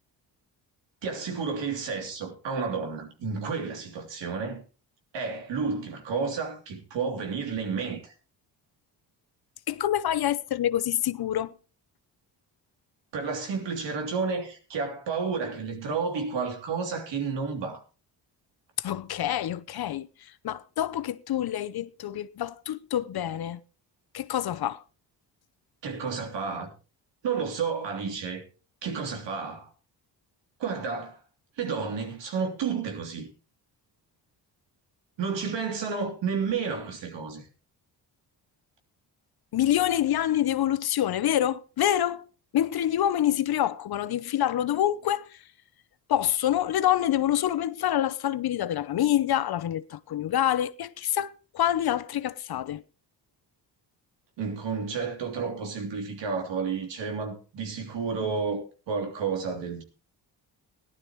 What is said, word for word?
Ti assicuro che il sesso a una donna in quella situazione è l'ultima cosa che può venirle in mente. E come fai a esserne così sicuro? Per la semplice ragione che ha paura che le trovi qualcosa che non va. Ok, ok, ma dopo che tu le hai detto che va tutto bene, che cosa fa? Che cosa fa? Non lo so, Alice. Che cosa fa? Guarda, le donne sono tutte così. Non ci pensano nemmeno a queste cose. Milioni di anni di evoluzione, vero? Vero? Mentre gli uomini si preoccupano di infilarlo dovunque possono, le donne devono solo pensare alla stabilità della famiglia, alla fedeltà coniugale e a chissà quali altre cazzate. Un concetto troppo semplificato, Alice, ma di sicuro qualcosa del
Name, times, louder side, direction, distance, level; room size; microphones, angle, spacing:
voice 1, 1.0-4.6 5.1-8.1 13.1-17.8 25.8-26.7 27.2-28.4 28.8-29.7 30.6-31.2 31.6-33.3 35.2-37.5 54.4-59.8, right 5 dB, 80° right, 3.2 m, -31 dB
voice 2, 9.7-11.5 18.8-23.6 24.1-24.8 39.5-42.2 42.5-45.5 46.1-52.8, left 11 dB, 60° left, 0.8 m, -26 dB
18.0 x 12.0 x 3.1 m
cardioid pair, 80°, 43 cm